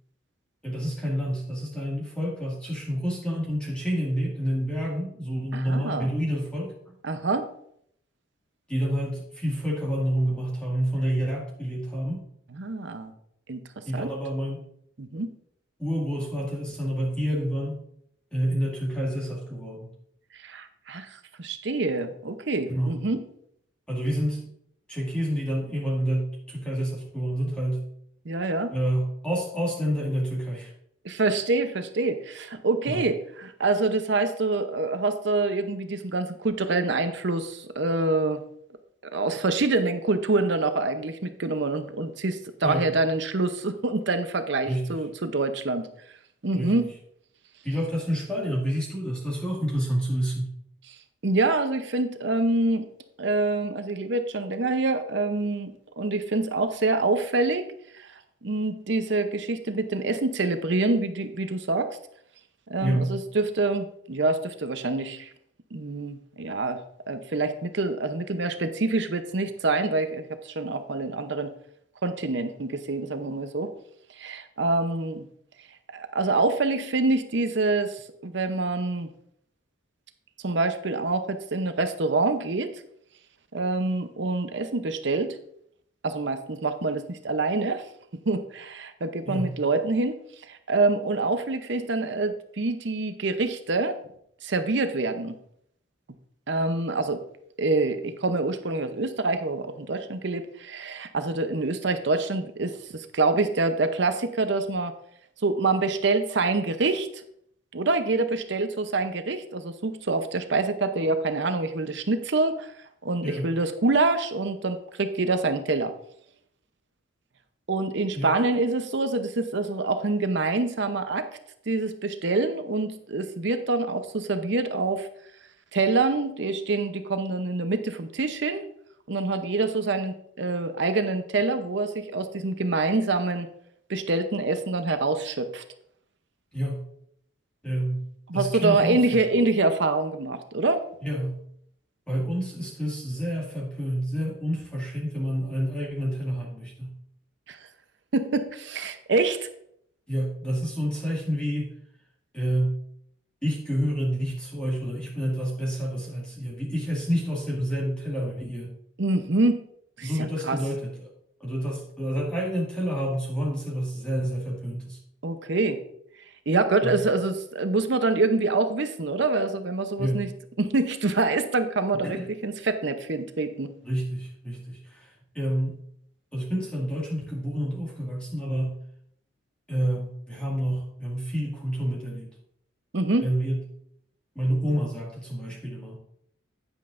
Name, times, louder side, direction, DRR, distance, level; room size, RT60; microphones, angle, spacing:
voice 1, 0.6-6.7 8.7-12.2 13.9-14.6 15.8-17.8 18.3-19.9 22.7-23.0 23.9-24.4 24.9-27.9 28.7-30.7 32.9-33.0 42.6-42.9 44.7-45.0 46.5-46.7 47.6-50.6 62.8-63.1 89.3-89.5 113.2-113.5 118.1-118.3 136.5-136.9 137.6-138.1 138.3-139.2 141.0-141.4 142.1-147.0 150.1-151.7 152.3-152.8 153.4-158.7 160.0-160.9 161.4-165.0 166.8-167.0 170.0-170.2 172.0-172.3 173.8-175.8 176.3-178.8 179.7-182.3 183.2-183.6 184.4-186.0, equal, 5° left, -4 dB, 1.9 m, -28 dB
voice 2, 5.5-6.1 7.0-7.5 12.5-13.1 13.5-13.6 13.9-14.1 15.0-15.3 20.4-23.2 28.3-28.7 31.0-38.4 39.1-45.9 46.4-46.9 51.2-52.9 53.2-57.7 58.0-58.1 58.4-62.0 62.7-65.3 65.7-66.8 67.1-71.5 72.0-73.7 74.2-75.3 75.9-79.1 80.4-82.7 83.5-85.4 86.0-87.8 88.3-90.2 90.5-94.0 94.4-95.4 96.5-97.2 97.6-104.9 105.4-107.1 107.7-112.7 113.0-115.9 117.7-121.3 121.7-125.1 125.7-128.6 129.1-133.5 133.9-135.6 138.3-140.8 147.5-147.6 148.1-149.5 159.0-159.6 160.0-160.6 165.2-165.8 166.5-170.3 170.6-173.7 182.9-183.3, right 3 dB, 60° right, 9 dB, 0.7 m, -26 dB
9.8 x 9.0 x 2.5 m, 0.70 s
head